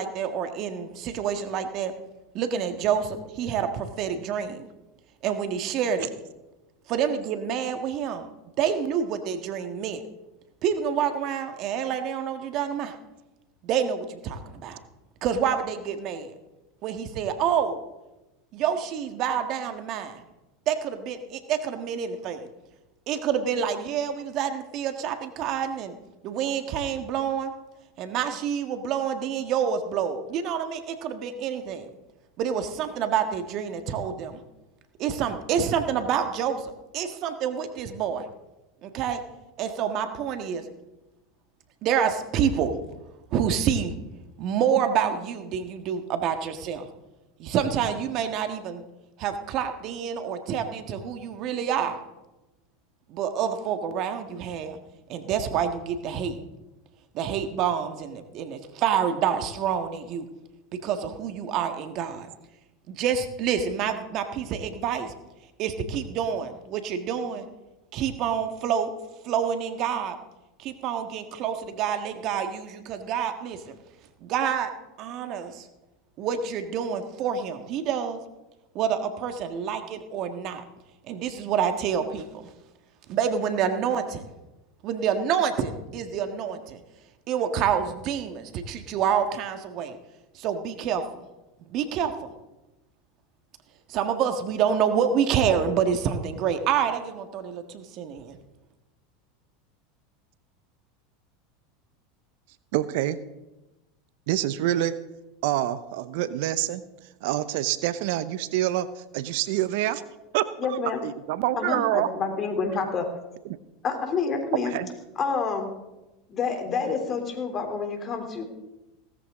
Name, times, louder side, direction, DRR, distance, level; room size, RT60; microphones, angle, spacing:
voice 1, 0.0-1.9 2.3-4.7 5.2-6.1 6.9-8.3 8.6-10.0 10.6-13.0 13.6-14.8 15.2-16.3 16.8-17.8 18.5-20.2 20.7-22.5 23.1-26.0 26.2-27.5 28.0-31.9 32.4-34.4 35.0-38.3 38.8-39.2 39.6-40.7 41.8-42.8 43.3-43.9 44.4-46.9 47.4-48.8 49.2-52.0 53.1-54.8 55.1-56.4 57.1-60.3 60.7-62.3 62.9-65.1 65.6-67.5 67.9-68.9 69.2-70.2 70.6-73.7 74.2-74.7 75.0-75.7 76.2-78.2 78.7-80.6 81.1-82.5 83.1-84.2 84.8-86.8 87.3-90.0 90.3-91.1 91.6-92.3 93.9-98.4, right 8 dB, 50° right, 7 dB, 1.6 m, -27 dB
voice 2, 102.7-103.2 104.3-105.0 105.4-106.8 107.2-110.0 110.3-112.1 113.4-113.6 114.6-114.9, right 13 dB, 65° right, 15 dB, 0.7 m, -26 dB
voice 3, 110.6-111.0 111.6-113.1 113.8-114.7 115.2-115.7 116.3-118.4, left 5 dB, 35° left, 5 dB, 3.1 m, -28 dB
17.0 x 14.0 x 3.7 m, 1.0 s
hypercardioid pair, 90°, 0 cm